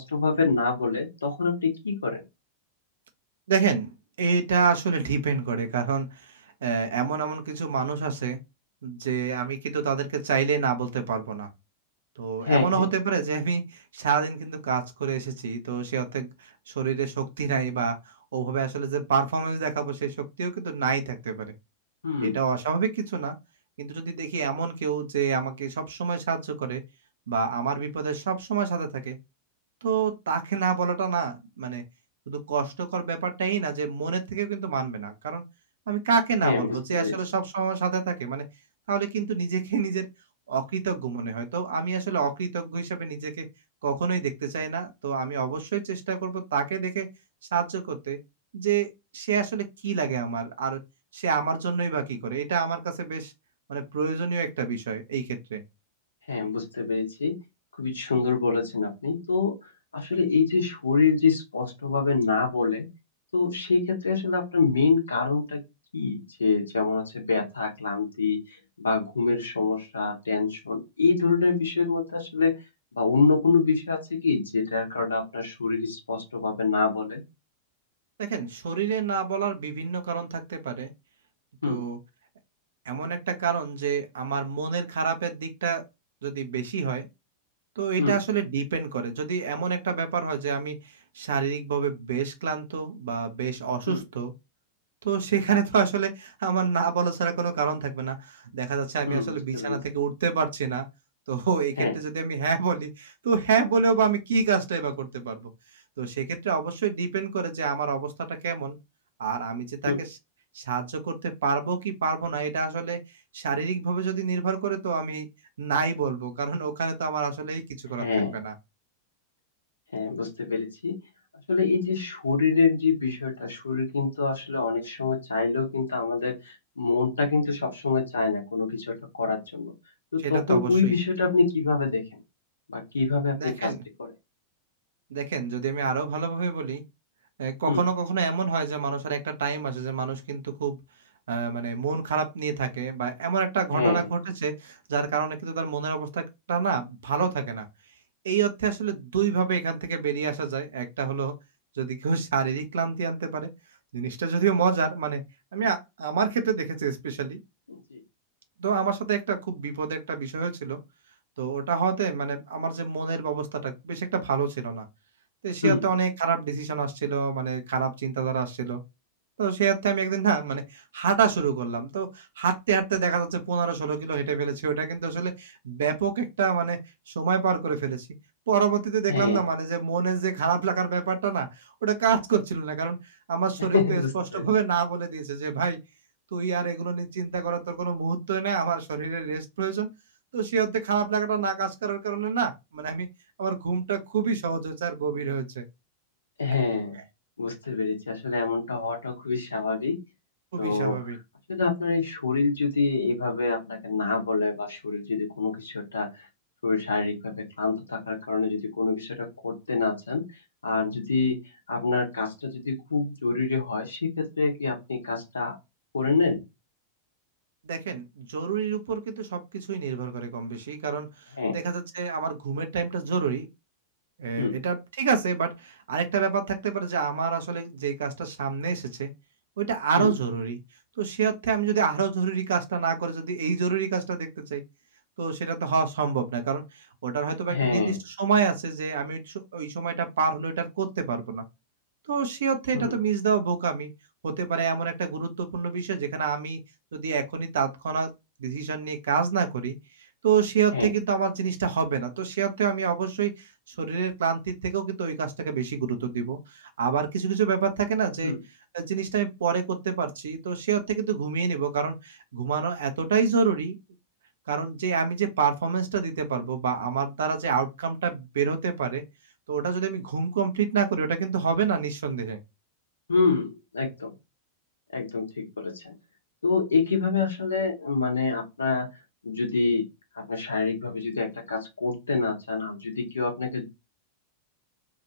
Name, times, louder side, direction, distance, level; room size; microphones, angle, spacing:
voice 1, 0.0-2.2 12.4-12.9 22.0-22.4 36.4-37.1 56.3-57.3 57.8-59.5 59.9-62.9 63.3-65.6 65.9-68.4 68.8-72.5 72.9-77.2 81.6-81.8 88.0-88.2 93.9-94.0 99.1-99.8 101.8-101.9 109.9-110.0 118.0-118.3 119.9-120.9 121.5-129.7 130.1-132.0 132.7-133.7 134.0-134.1 137.7-137.8 143.7-144.0 157.7-158.0 165.6-165.8 179.1-179.4 183.7-184.4 196.4-197.0 197.4-200.0 200.6-201.0 201.5-206.1 206.6-210.2 210.6-211.4 211.7-215.6 215.9-216.4 221.4-221.6 224.4-224.6 230.0-230.1 237.5-238.0 242.7-243.0 250.7-250.9 258.2-258.4 273.1-274.1 274.9-275.9 276.4-278.9 279.2-279.8 280.2-283.7, left 4 dB, 75° left, 1.0 m, -26 dB
voice 2, 3.5-3.9 4.2-6.1 6.6-8.4 8.8-11.5 12.2-16.3 16.7-18.0 18.3-21.5 22.2-23.3 23.8-26.8 27.3-29.2 29.8-31.8 32.3-35.4 35.9-38.4 38.9-40.1 40.5-43.5 43.8-47.1 47.5-48.2 48.5-48.9 49.1-50.8 51.1-53.3 53.7-55.6 78.2-80.9 81.7-82.0 82.9-85.8 86.2-87.1 87.8-90.8 91.1-94.3 95.0-100.9 101.3-105.5 106.0-108.8 109.2-110.1 110.5-113.0 113.3-115.3 115.6-118.0 118.3-118.5 130.2-130.9 133.3-133.8 135.1-136.8 137.4-140.8 141.3-147.6 148.2-151.3 151.8-153.5 153.9-155.2 155.5-157.4 158.6-160.8 161.4-164.8 165.4-168.8 169.4-176.8 177.1-178.1 178.5-183.0 183.3-185.8 186.3-189.9 190.3-193.1 193.4-195.6 200.5-201.2 217.6-221.1 221.5-223.5 224.2-229.1 229.6-230.6 231.0-234.6 235.2-236.6 237.0-241.4 242.1-243.9 244.2-246.6 246.9-248.1 248.4-249.8 250.2-253.4 253.8-258.3 258.7-263.8 264.5-269.0 269.5-272.4, right 6 dB, 65° right, 0.7 m, -27 dB
2.8 x 2.4 x 2.7 m
figure-of-eight pair, 90°, 0 cm